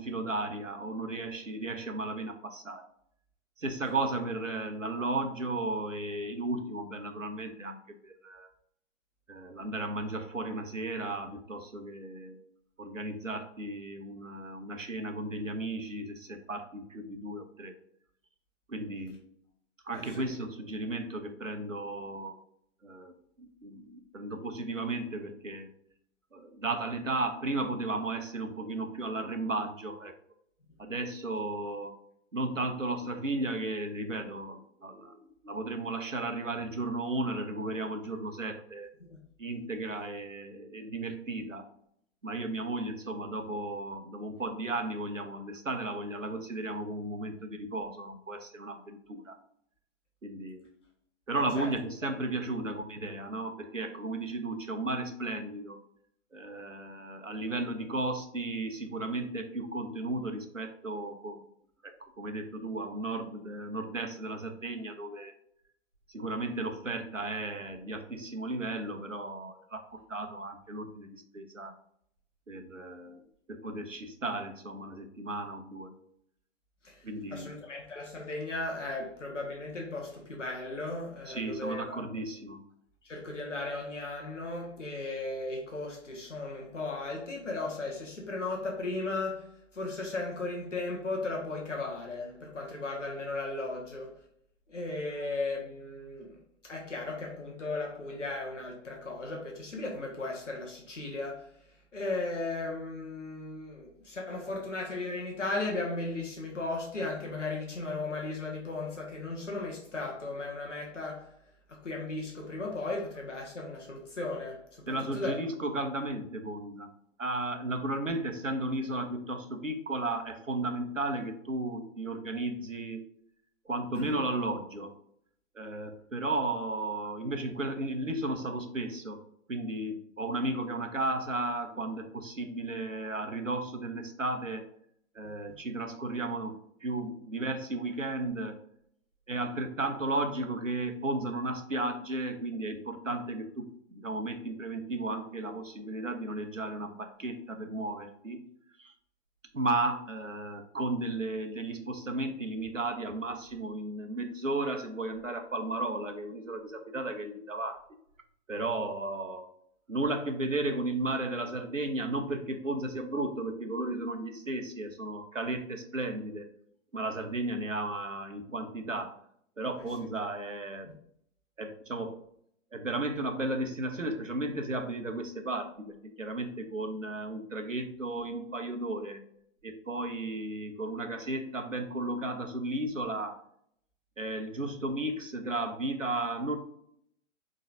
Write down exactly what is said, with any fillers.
filo d'aria o non riesci, riesci a malapena a passare. Stessa cosa per l'alloggio e in ultimo, beh, naturalmente anche per eh, andare a mangiare fuori una sera piuttosto che organizzarti una, una cena con degli amici se, se parti in più di due o tre. Quindi anche questo è un suggerimento che prendo, eh, prendo positivamente, perché eh, data l'età prima potevamo essere un pochino più all'arrembaggio, ecco. Adesso non tanto nostra figlia, che ripeto la, la, la potremmo lasciare arrivare il giorno uno e la recuperiamo il giorno sette integra e, e divertita, ma io e mia moglie insomma dopo, dopo un po' di anni vogliamo, l'estate la, vogliamo, la consideriamo come un momento di riposo, non può essere un'avventura. Quindi, però la Puglia ci è sempre piaciuta come idea, no? Perché ecco, come dici tu, c'è un mare splendido, eh, a livello di costi sicuramente è più contenuto rispetto, ecco, come hai detto tu, a un nord, nord-est della Sardegna, dove sicuramente l'offerta è di altissimo livello, però è rapportato anche l'ordine di spesa per, per poterci stare insomma una settimana o due. Quindi... Assolutamente, la Sardegna è probabilmente il posto più bello. Eh, sì, sono d'accordissimo. Cerco di andare ogni anno e i costi sono un po' alti, però sai, se si prenota prima, forse sei ancora in tempo, te la puoi cavare, per quanto riguarda almeno l'alloggio. E, mh, è chiaro che appunto la Puglia è un'altra cosa, più accessibile, come può essere la Sicilia. E, mh, siamo fortunati a vivere in Italia, abbiamo bellissimi posti, anche magari vicino a Roma, l'isola di Ponza, che non sono mai stato, ma è una meta a cui ambisco prima o poi, potrebbe essere una soluzione. Te la suggerisco da... caldamente, Ponza. Uh, naturalmente, essendo un'isola piuttosto piccola, è fondamentale che tu ti organizzi quantomeno mm. l'alloggio, uh, però invece in quella, in, lì sono stato spesso, quindi ho un amico che ha una casa, quando è possibile a ridosso dell'estate uh, ci trascorriamo più diversi weekend. È altrettanto logico che Ponza non ha spiagge, quindi è importante che tu, diciamo, metti in preventivo anche la possibilità di noleggiare una barchetta per muoverti, ma eh, con delle, degli spostamenti limitati al massimo in mezz'ora se vuoi andare a Palmarola, che è un'isola disabitata che è lì davanti, però nulla a che vedere con il mare della Sardegna, non perché Ponza sia brutto, perché i colori sono gli stessi e sono calette splendide, ma la Sardegna ne ha in quantità. Però Ponza è, è, diciamo, è veramente una bella destinazione, specialmente se abiti da queste parti, perché chiaramente con un traghetto in un paio d'ore e poi con una casetta ben collocata sull'isola è il giusto mix tra vita non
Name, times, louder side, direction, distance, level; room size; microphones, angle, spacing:
voice 1, 0.0-2.8 3.6-7.8 8.0-8.5 9.3-12.4 12.8-17.7 18.7-19.2 19.8-22.4 22.8-23.1 23.4-25.7 26.3-30.1 30.8-31.9 32.3-38.9 39.4-41.6 42.2-49.4 50.2-50.7 51.3-55.8 56.3-61.4 61.8-65.3 66.1-71.7 72.5-73.2 73.5-75.9 77.0-77.5 81.3-82.6 114.9-116.9 117.2-123.0 123.7-124.9 125.5-129.2 129.5-134.6 135.1-138.6 139.3-148.4 148.8-148.9 149.5-157.8 158.5-159.5 159.9-166.4 166.9-169.2 169.6-170.9 171.6-172.2 172.7-179.2 179.6-183.4 184.2-186.6, right 2 dB, 85° right, 1.0 m, -34 dB
voice 2, 77.3-82.0 83.0-94.2 94.7-96.4 96.6-101.5 101.9-111.3 111.7-115.4 123.9-124.2 135.5-135.6 169.8-169.9 170.8-170.9, left 2 dB, 70° left, 1.5 m, -36 dB
5.4 x 3.8 x 2.5 m
figure-of-eight pair, 125°, 38 cm